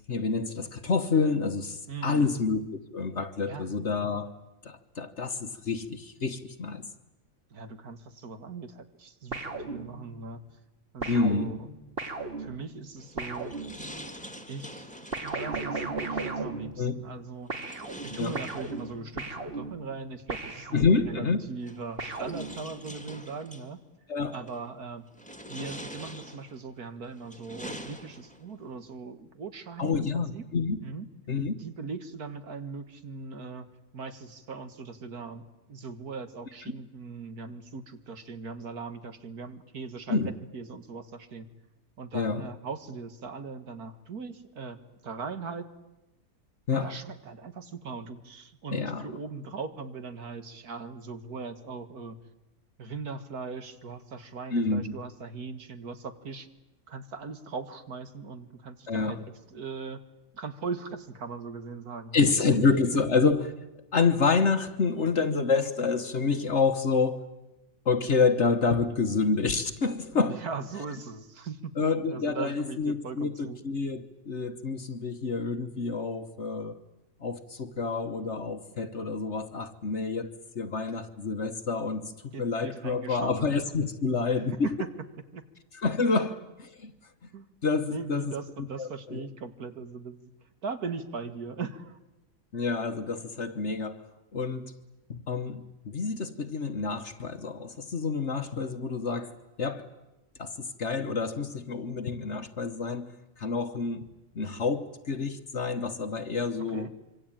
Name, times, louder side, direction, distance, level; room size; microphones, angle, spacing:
voice 1, 0.1-2.6 2.9-4.3 4.6-6.8 11.1-11.5 16.8-17.0 18.2-18.4 20.7-21.4 24.1-24.3 29.8-30.8 31.3-31.5 40.1-40.3 42.1-42.5 46.7-46.9 48.7-49.1 54.5-55.0 58.9-59.2 62.1-63.5 63.9-67.2 67.8-70.4 71.8-76.8 77.2-82.1 82.4-84.7 85.8-86.9 87.6-88.3 88.8-89.3 92.5-94.0 94.3-94.7 95.1-99.9 100.4-103.1 103.4-104.1 104.3-106.9, left 4 dB, 45° left, 1.4 m, -28 dB
voice 2, 1.9-2.4 3.5-3.7 7.5-10.4 10.9-11.7 12.4-13.5 14.5-17.5 18.0-23.8 24.3-25.0 25.5-30.4 30.8-31.1 31.6-33.7 33.9-35.4 35.7-41.5 42.0-45.7 46.7-52.2 52.8-56.5 56.9-59.2 59.5-60.0 60.3-62.6 70.1-71.7 72.1-73.6 82.3-83.5 84.6-84.9 85.3-85.4 87.3-87.5 87.8-90.3 90.6-92.0 106.7-106.9, right 4 dB, 65° right, 2.2 m, -39 dB
sound 1, 9.3-10.3 11.0-14.2 15.1-17.2 17.5-21.3 22.0-23.0, right 3 dB, 35° right, 2.2 m, -37 dB
sound 2, 13.0-15.5 17.5-19.2 20.5-20.6 21.6-23.7 24.3-24.7 25.1-26.6 27.1-28.5, equal, 5° left, 2.0 m, -44 dB
26.0 x 24.5 x 9.0 m
omnidirectional pair, 1.7 m